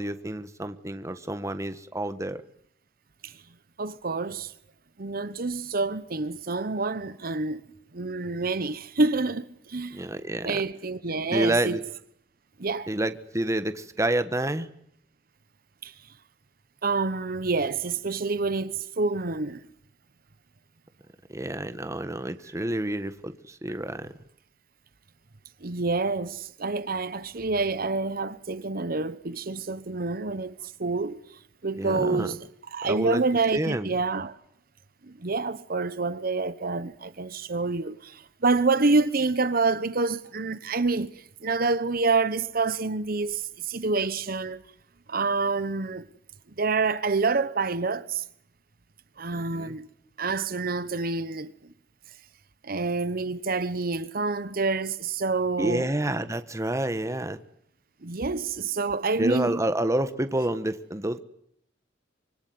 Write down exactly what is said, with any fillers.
Do you think something or someone is out there? Of course, not just something, someone, and many. Yeah, yeah. I think Do you yes, like it's yeah. do you like to see the, the sky at night? Um, yes, especially when it's full moon. Yeah, I know, I know. It's really beautiful to see, right? Yes, I, I actually I, I have taken a lot of pictures of the moon when it's full Yeah, because I I would like remember to that I see did, him. yeah, yeah, of course, one day I can I can show you. But what do you think about, because mm I mean, now that we are discussing this situation, um, there are a lot of pilots Hmm. and astronauts. I mean, uh, military encounters. So Yeah, that's right. Yeah, yes, so I there are mean, a, a lot of people on the on those.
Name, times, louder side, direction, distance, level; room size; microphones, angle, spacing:
voice 1, 0.0-2.4 9.9-10.6 11.3-11.8 12.9-14.7 21.3-24.1 31.8-32.4 32.8-33.2 33.5-33.9 49.3-49.8 55.6-57.4 59.2-61.2, right 1 dB, 15° right, 1.4 m, -28 dB
voice 2, 3.8-4.5 5.0-7.6 7.9-10.0 10.4-11.8 12.6-12.9 15.8-15.9 16.8-19.7 25.6-32.4 32.7-34.4 35.0-44.6 45.1-46.1 46.6-48.2 49.2-49.9 50.2-51.5 52.6-55.9 58.0-59.6, right 3 dB, 55° right, 1.0 m, -27 dB
25.5 x 24.0 x 9.5 m
head